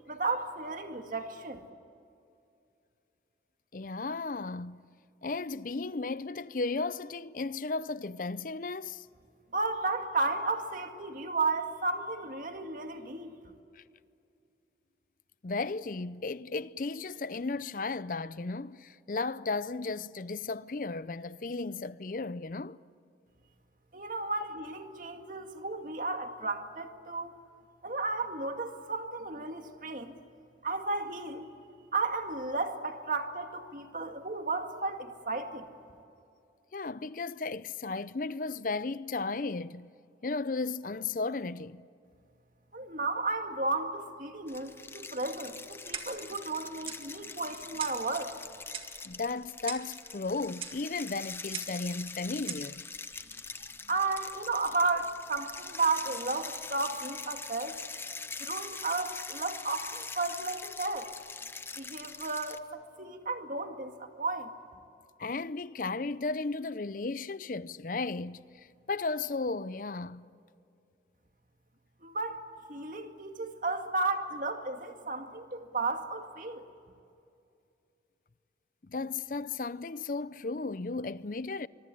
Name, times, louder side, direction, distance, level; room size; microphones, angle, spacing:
voice 1, 0.1-1.7 9.5-13.3 23.9-27.3 27.8-30.1 30.6-31.5 31.9-35.7 42.7-48.3 53.9-57.8 58.4-61.1 61.8-64.5 72.0-72.4 72.7-76.6, right 3 dB, 45° right, 2.0 m, -33 dB
voice 2, 3.7-4.8 5.2-9.1 13.8-13.9 15.4-22.8 36.7-39.9 40.2-41.8 49.0-52.9 65.2-70.3 78.8-81.7, left 3 dB, 50° left, 0.6 m, -35 dB
sound 1, 44.5-62.6, left 4 dB, 15° left, 0.7 m, -43 dB
Clock, 45.9-46.3 46.9-47.1 47.8-48.1 48.7-49.0 49.7-49.9 50.6-50.8 51.5-51.8 52.5-52.7, right 6 dB, 30° right, 2.0 m, -40 dB
24.5 x 23.5 x 9.9 m
head